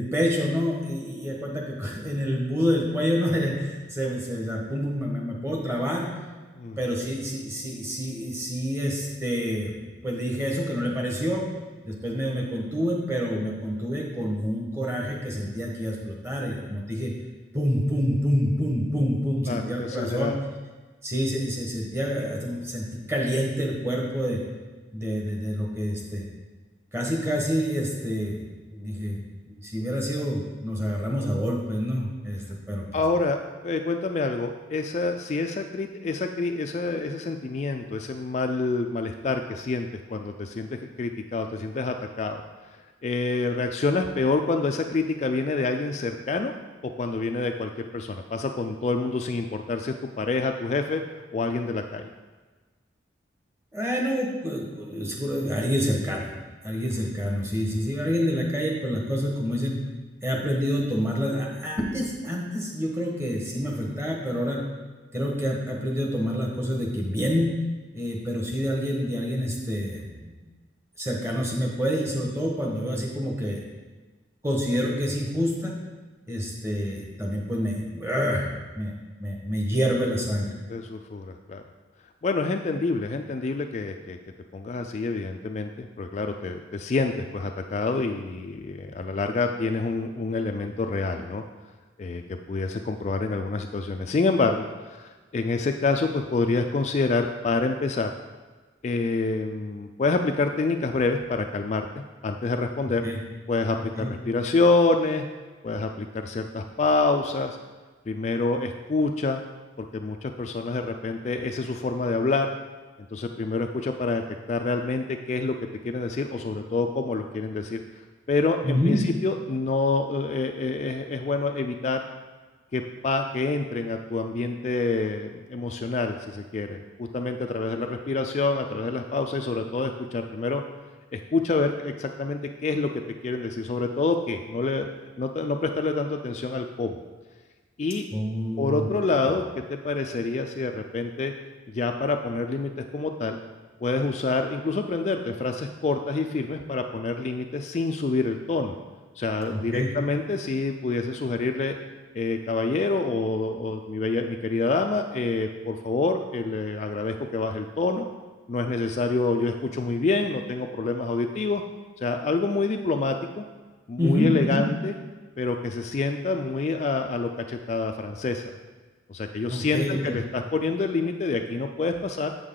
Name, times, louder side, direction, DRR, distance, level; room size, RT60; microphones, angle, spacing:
voice 1, 0.0-6.1 6.8-11.5 11.8-17.1 17.5-20.4 21.0-24.4 24.9-26.3 26.9-28.5 28.7-29.2 29.5-33.0 53.7-56.3 56.6-59.8 60.2-64.6 65.1-67.5 67.9-70.4 71.0-73.6 74.4-75.8 76.3-78.5 78.7-78.9 79.2-80.5 103.0-103.2 104.0-104.1 118.6-119.0 138.1-138.9 149.5-149.9 164.0-164.6 169.5-170.2, equal, 15° right, -1 dB, 1.2 m, -27 dB
voice 2, 19.5-20.3 32.9-42.4 42.7-46.5 47.0-51.0 51.3-52.1 80.7-81.6 82.2-84.2 84.5-91.4 92.0-98.1 98.8-101.9 102.2-103.1 103.5-105.3 105.6-107.6 108.1-109.4 109.8-112.5 113.1-114.2 114.5-115.5 115.8-117.8 118.3-122.0 122.7-130.6 131.1-134.9 135.2-137.0 137.8-138.1 138.6-139.4 139.7-141.3 141.7-143.4 143.8-148.7 149.2-151.7 152.1-158.1 158.5-161.6 162.0-163.5 163.9-164.9 165.4-168.5 169.1-172.3, left 3 dB, 35° left, 5 dB, 0.3 m, -27 dB
7.7 x 6.5 x 3.7 m, 1.3 s
head